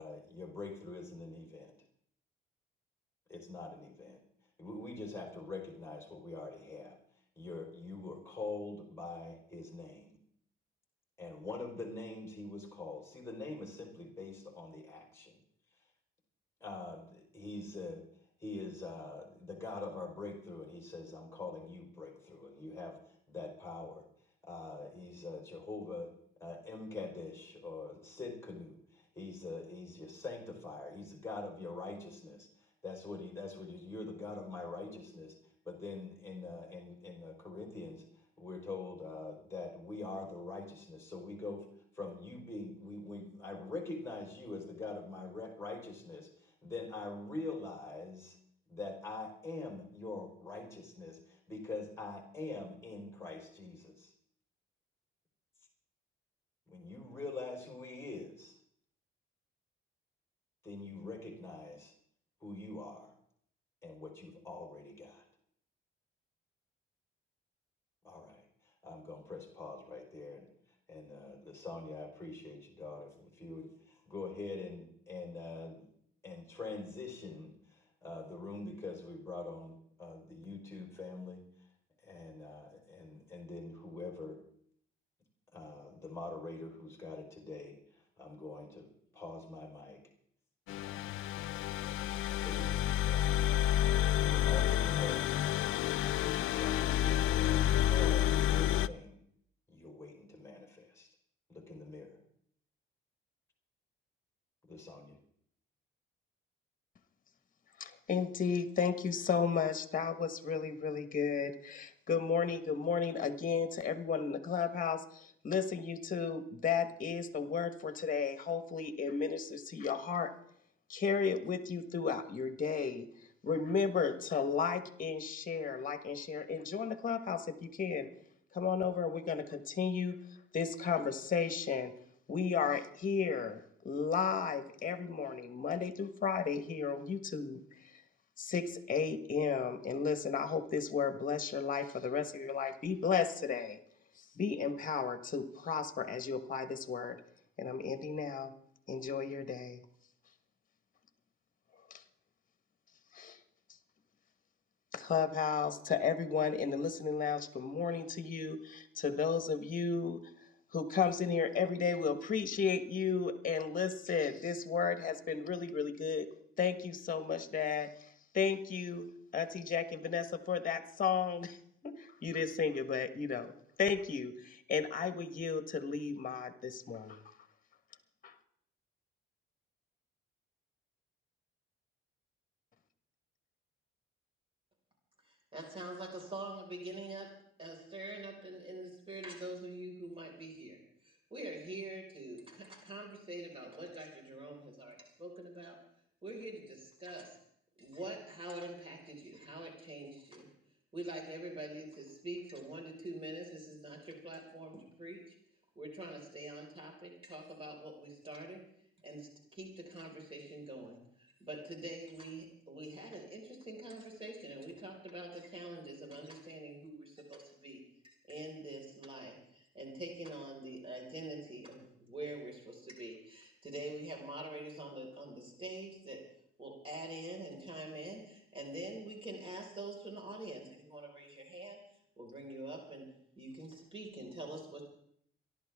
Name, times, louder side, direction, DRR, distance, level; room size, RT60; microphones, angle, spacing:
voice 1, 0.0-1.7 3.3-4.2 4.6-7.0 7.4-10.2 11.2-15.3 16.6-18.0 18.4-23.0 23.3-24.0 24.4-26.1 26.4-32.5 32.8-35.4 35.6-38.0 38.4-41.6 41.9-48.4 48.7-54.1 56.7-58.6 60.6-61.9 62.4-63.1 63.8-65.2 68.0-68.4 68.8-70.5 70.9-75.9 76.2-81.4 82.0-84.4 85.5-87.7 88.2-88.9 89.1-90.0 90.8-91.2 92.3-93.4 94.2-95.3 96.2-99.2 99.7-101.1 101.5-102.2 104.6-105.2, left 3 dB, 15° left, 0 dB, 4.4 m, -45 dB
sound 1, 90.7-98.9, left 11 dB, 85° left, 0.5 m, -30 dB
voice 2, 107.8-120.3 120.9-123.1 123.4-128.1 128.5-130.2 130.5-131.9 132.3-133.6 133.8-138.0 138.4-143.8 144.4-147.2 147.6-148.5 148.9-149.8 151.9-152.0 153.1-153.4 154.9-160.2 160.7-166.3 166.6-168.1 168.3-169.0 169.3-171.6 171.8-173.5 173.8-177.2 178.2-178.3, left 6 dB, 45° left, 10 dB, 1.4 m, -34 dB
voice 3, 185.3-187.3 187.6-195.8 196.2-197.4 197.8-200.5 200.9-205.3 205.8-208.6 209.0-226.2 226.6-231.8 232.2-233.1 233.4-234.8, right 1 dB, 25° right, 1 dB, 5.2 m, -46 dB
28.0 x 12.0 x 3.6 m, 0.66 s
cardioid pair, 90°, 20 cm